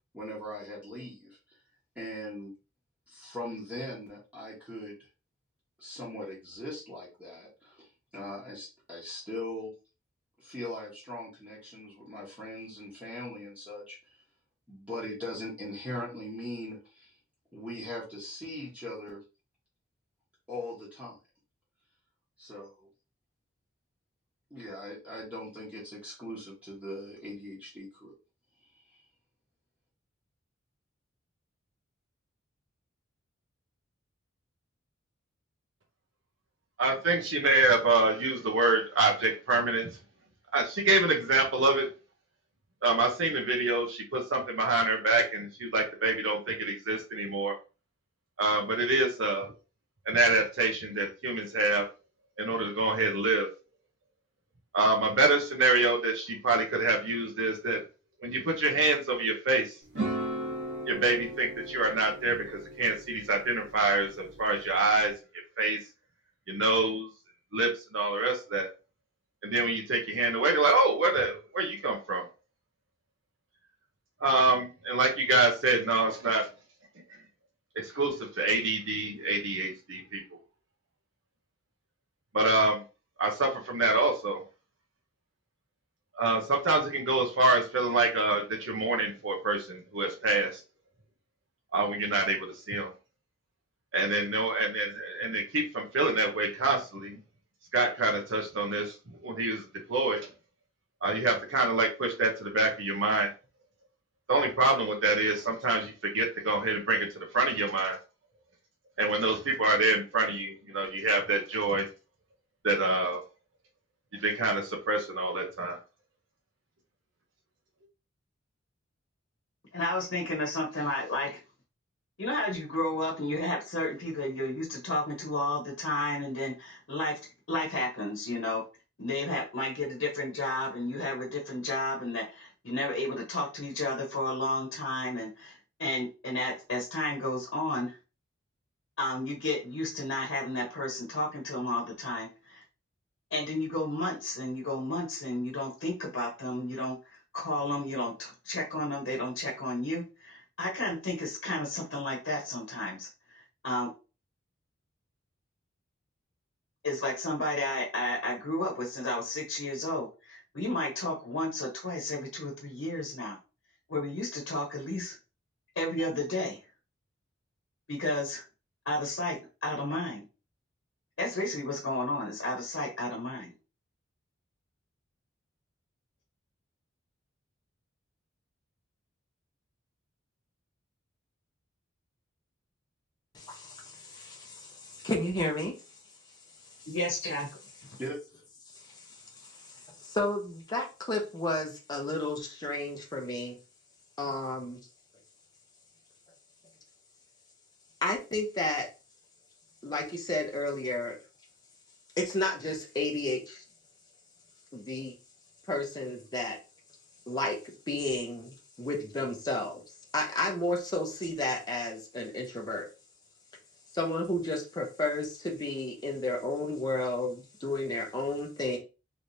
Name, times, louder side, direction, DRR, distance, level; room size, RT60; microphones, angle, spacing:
voice 1, 0.1-1.4 1.9-2.5 3.1-5.1 5.8-7.9 8.1-9.7 10.4-14.0 14.7-17.1 17.5-19.2 20.5-21.2 22.4-22.9 24.5-28.1 188.0-188.1, left 1 dB, 5° right, -7 dB, 1.2 m, -40 dB
voice 2, 36.8-39.9 40.5-41.9 42.8-47.5 48.4-49.5 50.1-51.9 52.4-53.5 54.7-57.8 58.2-59.8 60.9-65.1 65.6-65.8 66.5-67.1 67.5-68.7 69.4-72.2 74.2-76.5 77.8-80.2 82.3-82.8 83.2-84.4 86.2-90.6 91.7-92.9 93.9-97.2 97.7-100.3 101.0-103.3 104.3-108.0 109.0-111.9 112.6-113.2 114.1-115.8, right 2 dB, 80° right, 1 dB, 0.9 m, -26 dB
sound 1, 59.9-65.1, right 1 dB, 65° right, 1.5 m, -38 dB
voice 3, 119.7-121.4 122.2-127.2 127.5-128.6 129.0-138.0 139.0-142.6 143.3-153.1 153.6-153.9 156.8-163.4 163.9-165.1 165.8-166.6 167.9-168.4 168.9-170.2 171.2-173.5 186.9-187.5, left 2 dB, 80° left, -1 dB, 1.1 m, -32 dB
voice 4, 183.3-185.8 186.9-187.0 189.0-189.7 190.0-193.6 194.2-194.8 198.0-198.9 199.8-201.2 202.2-203.6 204.7-205.1 205.7-206.6 207.3-209.8 210.1-212.9 213.9-218.8, left 2 dB, 20° left, 1 dB, 0.8 m, -32 dB
3.2 x 3.2 x 2.7 m, 0.30 s
head